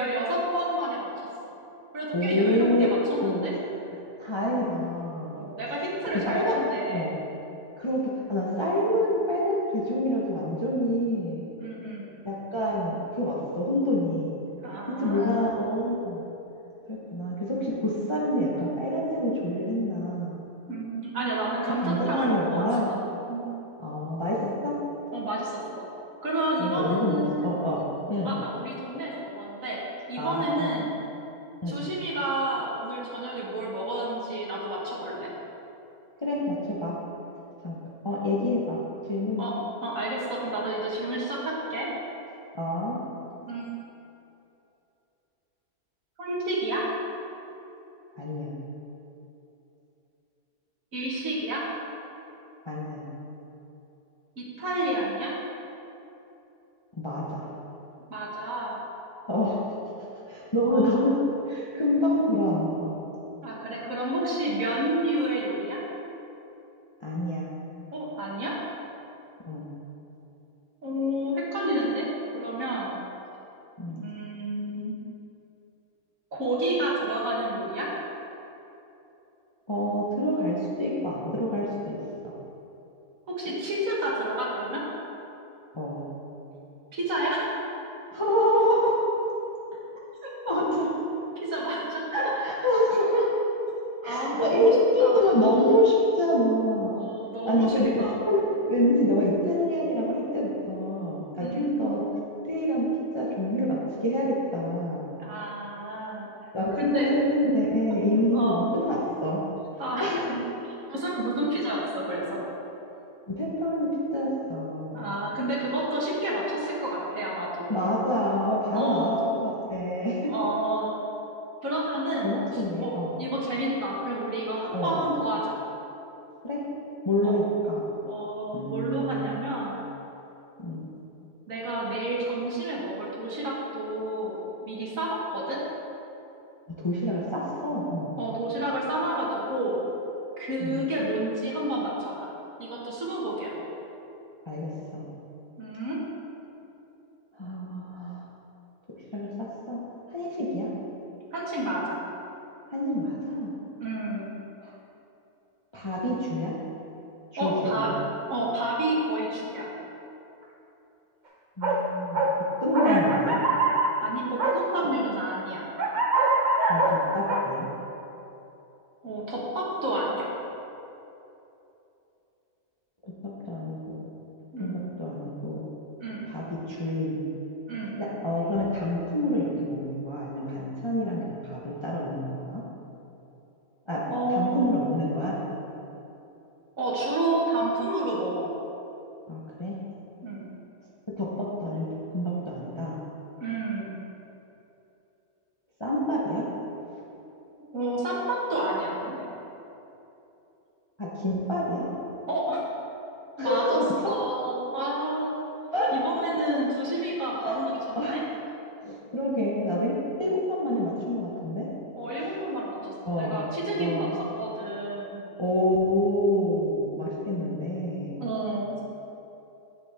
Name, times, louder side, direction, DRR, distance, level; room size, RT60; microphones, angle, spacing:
voice 1, 0.0-1.6 1.9-3.5 5.3-7.1 11.6-12.1 14.6-15.5 20.7-23.0 23.3-23.5 25.1-25.9 26.2-27.5 28.2-30.9 31.7-35.3 39.4-39.6 39.8-41.9 43.4-43.7 46.2-46.8 50.9-51.7 54.4-55.3 58.1-58.8 60.6-61.0 63.4-65.8 67.9-68.5 70.8-72.1 72.3-73.0 73.8-74.9 76.3-77.9 83.3-84.8 86.9-87.5 90.2-90.3 91.4-92.0 94.0-94.7 95.0-95.2 96.9-98.4 101.3-101.8 105.2-106.3 106.7-107.1 108.3-108.6 109.8-112.5 114.9-117.8 118.7-119.2 120.3-121.0 121.6-125.5 127.2-127.4 128.0-129.8 131.5-135.6 138.2-139.8 140.4-142.3 142.6-143.7 145.6-146.0 151.3-152.0 153.8-154.3 157.4-157.9 158.3-159.7 164.0-165.7 169.0-170.3 174.5-174.8 176.0-176.3 177.7-178.0 184.1-184.6 186.8-188.5 190.2-190.5 193.4-194.0 197.6-199.3 202.3-202.6 203.4-203.8 204.1-205.3 205.9-208.2 211.9-214.1 214.4-215.2 218.2-218.8, right 1 dB, 60° right, -4 dB, 1.9 m, -30 dB
voice 2, 2.1-2.9 3.2-3.5 4.2-5.4 6.1-6.5 6.9-7.1 7.8-8.0 8.3-11.4 12.2-14.3 15.0-16.2 16.9-20.4 21.8-22.9 23.8-24.8 26.6-27.8 28.1-28.3 30.2-30.7 31.6-31.8 36.2-36.9 37.6-37.7 38.0-38.8 39.1-39.5 42.5-43.0 48.2-48.5 52.7-53.1 57.0-57.5 59.3-59.6 60.3-61.1 61.5-63.0 67.0-67.5 69.4-69.7 73.8-74.0 79.7-82.0 82.2-82.3 85.7-86.1 88.1-88.9 90.4-90.9 92.1-93.3 94.0-97.0 97.4-102.0 102.5-102.9 103.1-105.0 106.5-109.4 110.0-110.3 113.3-115.0 117.7-120.3 122.2-123.2 124.7-125.0 126.4-126.6 127.0-127.8 128.5-129.3 130.6-130.8 136.8-138.1 140.6-140.8 144.5-145.1 147.4-148.2 149.1-149.8 150.1-150.7 152.7-153.5 154.6-154.7 155.7-156.5 157.4-158.0 161.6-162.2 162.6-163.4 166.7-167.7 173.2-174.1 174.6-175.7 176.3-177.2 178.0-182.6 183.9-184.0 184.3-185.3 189.3-189.8 191.2-193.0 195.8-196.4 201.0-201.9 203.4-203.7 205.7-205.9 207.4-207.6 207.9-208.2 208.8-211.7 212.2-212.3 213.0-213.4 213.8-214.2 215.4-218.1, left 1 dB, 20° left, -5 dB, 0.9 m, -27 dB
sound 1, 161.6-161.8 162.1-162.3 162.7-163.9 164.4-164.6 165.8-167.4, right 2 dB, 40° right, 0.6 m, -23 dB
10.5 x 7.2 x 3.5 m, 2.9 s
omnidirectional pair, 1.6 m